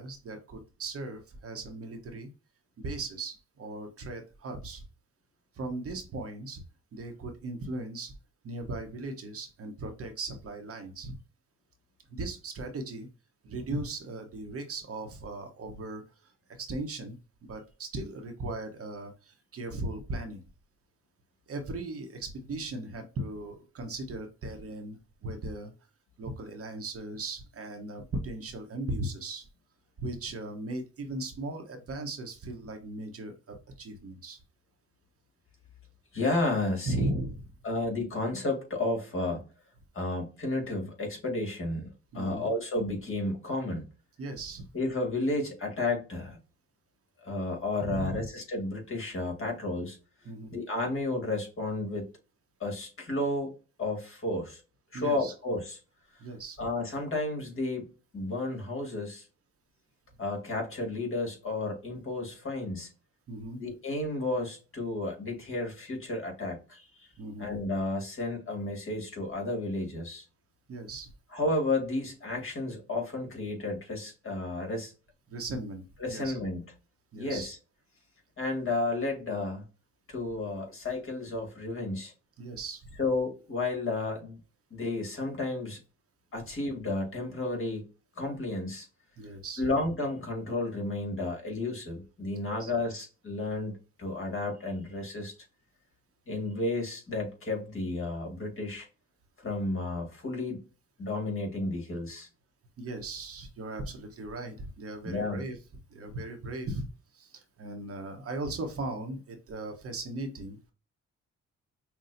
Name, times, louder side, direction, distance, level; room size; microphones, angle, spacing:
voice 1, 0.0-2.3 2.8-4.8 5.5-6.6 6.9-8.1 8.4-11.2 12.1-13.1 13.4-20.4 21.5-25.7 26.2-29.5 30.0-34.4 36.9-37.4 42.1-42.5 44.2-44.6 47.8-48.2 50.2-50.5 54.9-55.3 56.2-56.6 63.3-63.6 67.2-67.5 70.7-71.1 75.3-76.4 77.1-77.5 82.4-82.9 89.2-89.7 92.6-92.7 102.8-105.6 105.9-106.9 107.1-110.7, right 2 dB, 50° right, 1.0 m, -38 dB
voice 2, 36.1-37.1 37.6-39.4 39.9-41.9 42.1-43.8 44.7-46.4 47.2-50.0 50.5-52.1 52.6-53.5 53.8-54.6 54.9-55.8 56.6-57.9 58.1-59.3 60.2-62.9 63.6-67.1 67.4-70.2 71.3-74.9 76.0-76.6 77.2-77.6 78.4-79.7 80.1-82.1 83.0-84.4 84.7-85.8 86.3-87.9 88.2-88.9 89.6-95.3 96.3-98.9 99.4-100.6 101.0-102.3 105.0-105.4, left 2 dB, 45° left, 1.9 m, -32 dB
5.8 x 2.3 x 2.6 m
cardioid pair, 90°, 30 cm